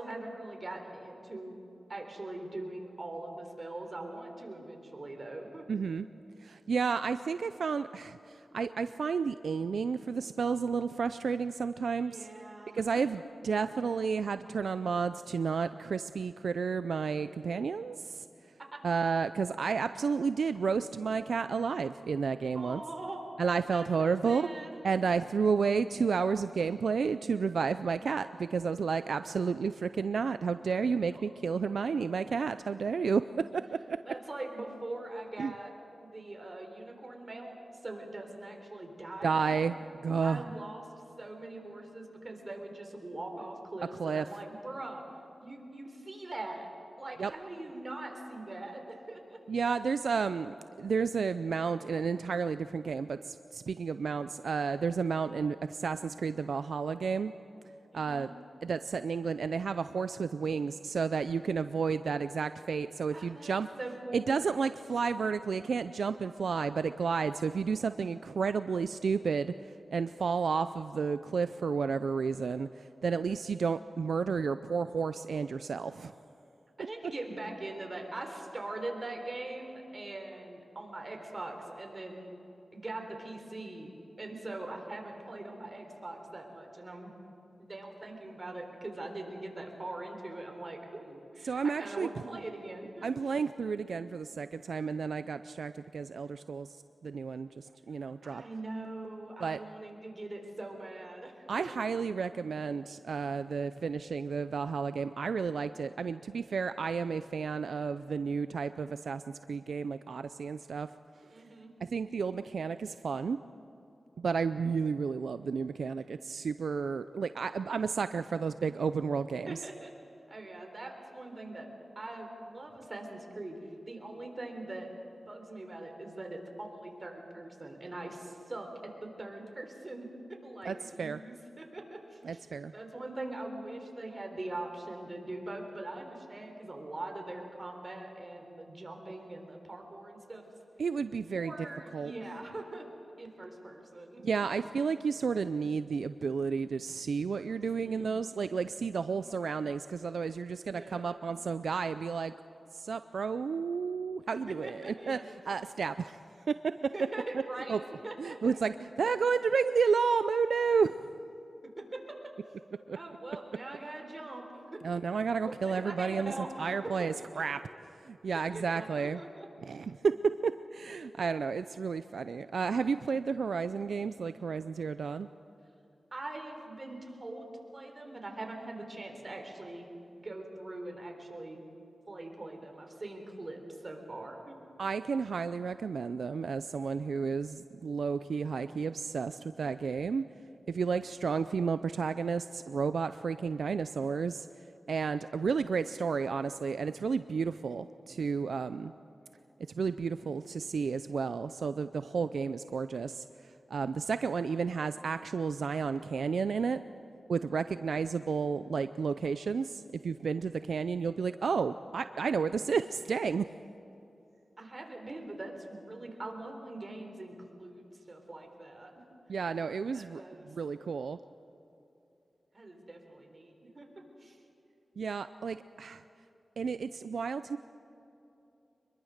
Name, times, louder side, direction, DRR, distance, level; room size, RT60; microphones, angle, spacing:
voice 1, 0.0-1.6 1.9-5.6 12.0-13.2 18.6-18.8 22.5-23.3 23.7-24.8 31.0-31.3 34.0-35.7 36.0-37.6 37.8-39.7 40.2-40.8 41.2-45.0 45.4-46.7 47.0-49.4 57.9-58.3 63.1-64.4 76.8-82.3 82.7-83.9 84.2-87.1 87.6-93.1 98.2-101.9 111.3-111.7 119.5-119.9 120.3-121.7 122.0-123.6 123.9-132.4 132.7-140.4 141.2-142.9 143.2-144.4 147.8-148.1 150.7-151.4 154.5-155.2 156.8-158.5 161.8-162.2 162.9-164.8 165.4-167.4 168.3-169.5 176.1-179.9 180.2-181.6 182.1-184.6 214.6-219.1 219.9-220.5 222.5-224.4, right 2 dB, 40° right, 3 dB, 3.9 m, -42 dB
voice 2, 5.7-6.1 6.4-12.3 12.7-18.3 18.8-22.8 23.4-24.5 24.8-33.2 33.5-33.6 33.9-34.0 35.4-35.5 39.2-39.8 40.0-40.4 44.0-44.2 47.2-47.3 49.5-57.3 57.9-58.3 58.6-63.7 64.1-69.5 69.9-76.1 91.4-92.1 93.0-96.7 97.0-98.4 99.4-99.6 101.5-110.9 111.9-113.4 114.2-119.6 130.6-131.2 132.2-132.7 140.8-141.5 141.9-142.1 144.2-152.3 152.7-156.2 156.5-156.9 157.7-157.8 158.2-160.9 162.9-163.0 164.8-166.3 166.6-167.6 168.0-169.2 169.6-175.3 184.8-190.2 190.7-194.5 194.9-198.9 199.7-203.2 203.7-206.8 207.3-213.4 219.3-220.2 220.5-221.2 225.0-226.0 226.6-227.6, right 5 dB, 85° right, 12 dB, 0.4 m, -31 dB
24.5 x 22.0 x 6.5 m, 2.8 s
wide cardioid pair, 70°, 0 cm